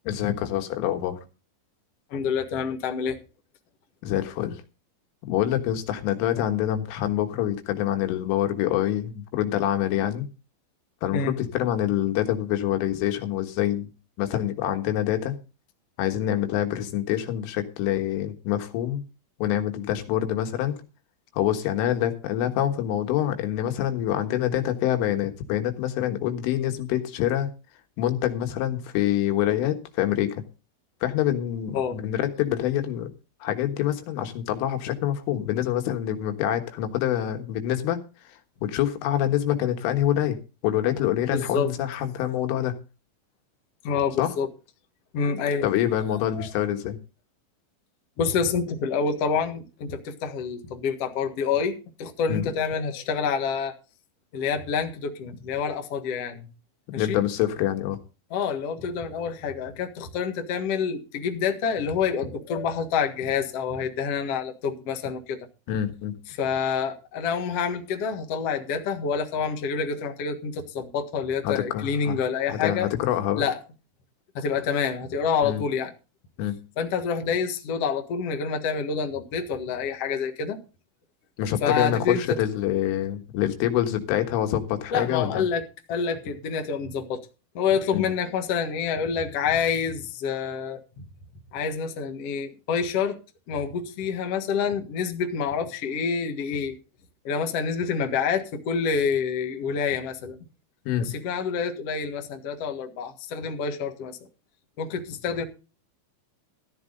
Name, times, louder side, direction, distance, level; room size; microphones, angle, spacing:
voice 1, 0.1-1.2 4.0-4.6 5.3-10.3 11.0-13.9 14.2-15.4 16.0-19.0 19.4-20.8 21.4-27.5 28.0-30.4 31.0-33.1 33.4-38.0 38.6-40.4 40.6-42.8 44.2-44.3 45.6-47.0 52.3-52.5 57.0-58.0 65.7-66.2 71.4-72.2 72.5-73.4 75.4-75.6 76.4-76.6 81.4-85.5 87.9-88.2 100.9-101.2, left 11 dB, 90° left, 4.0 m, -26 dB
voice 2, 2.1-3.2 11.1-11.3 31.7-32.0 41.3-41.7 43.8-44.5 45.1-45.7 46.3-46.5 48.2-53.7 54.3-56.5 56.9-57.2 58.3-65.5 66.3-72.9 73.4-73.6 74.3-75.9 76.8-80.6 81.6-82.4 84.9-87.2 87.5-90.8 91.5-93.2 93.5-96.7 97.2-100.4 101.0-104.2 104.8-105.4, left 6 dB, 60° left, 1.6 m, -27 dB
14.0 x 10.5 x 3.9 m
omnidirectional pair, 5.5 m